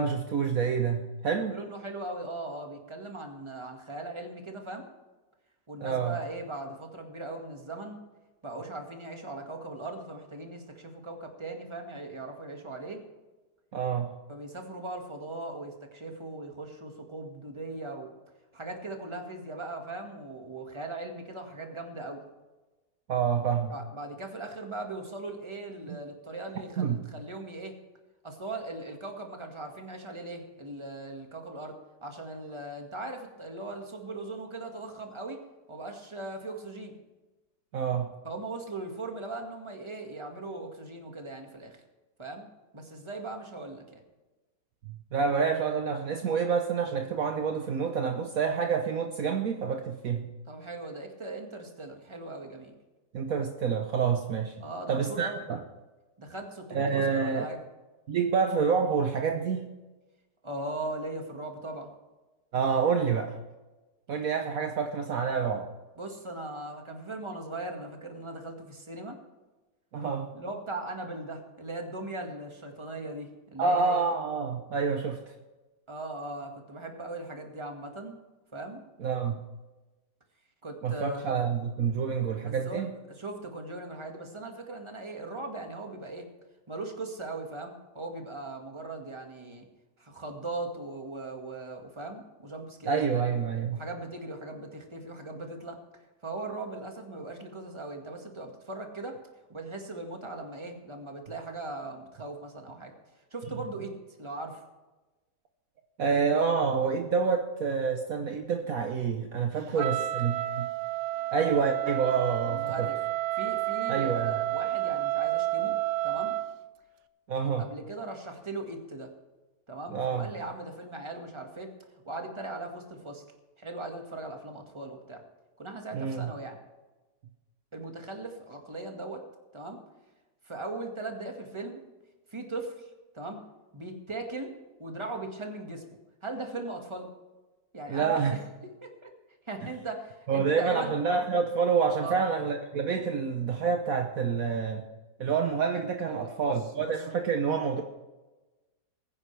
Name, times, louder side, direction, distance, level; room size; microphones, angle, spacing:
voice 1, 0.0-1.6 5.8-6.2 13.7-14.1 23.1-23.7 25.9-26.0 26.8-27.0 37.7-38.1 45.1-50.3 53.1-54.5 54.9-55.6 56.7-57.5 58.1-59.6 62.5-63.4 64.1-65.7 69.9-70.3 73.6-75.2 79.0-79.4 80.8-82.9 92.9-93.8 106.0-110.7 111.3-112.9 113.9-114.4 117.3-117.7 119.9-120.3 125.9-126.3 137.9-138.4 140.3-144.9 145.2-147.8, right 6 dB, 60° right, 1.3 m, -28 dB
voice 2, 1.5-4.9 5.7-8.0 8.4-13.0 14.3-18.1 18.5-22.2 23.7-27.8 28.2-35.4 35.7-37.0 38.2-41.8 42.2-42.5 42.7-44.0 50.5-52.7 54.6-55.4 56.2-57.6 60.4-61.9 66.0-69.2 70.3-74.0 75.9-78.2 78.5-78.8 80.6-81.4 82.4-82.9 83.2-86.3 86.7-89.7 90.0-93.4 93.7-95.8 96.2-99.2 99.5-102.9 103.3-104.6 109.5-110.0 112.5-113.0 113.3-115.8 116.0-116.3 117.6-119.1 119.7-121.7 122.0-123.2 123.6-125.2 125.6-126.6 127.7-129.2 129.5-129.8 130.4-131.8 132.3-132.9 133.1-133.4 133.7-134.5 134.8-135.8 136.2-137.1 137.7-138.4 138.8-139.1 139.5-140.9 142.0-142.2 146.1-147.0, right 2 dB, 15° right, 1.8 m, -39 dB
Wind instrument woodwind instrument, 109.8-116.6, right 15 dB, 80° right, 1.2 m, -30 dB
21.5 x 9.8 x 3.4 m
omnidirectional pair, 1.8 m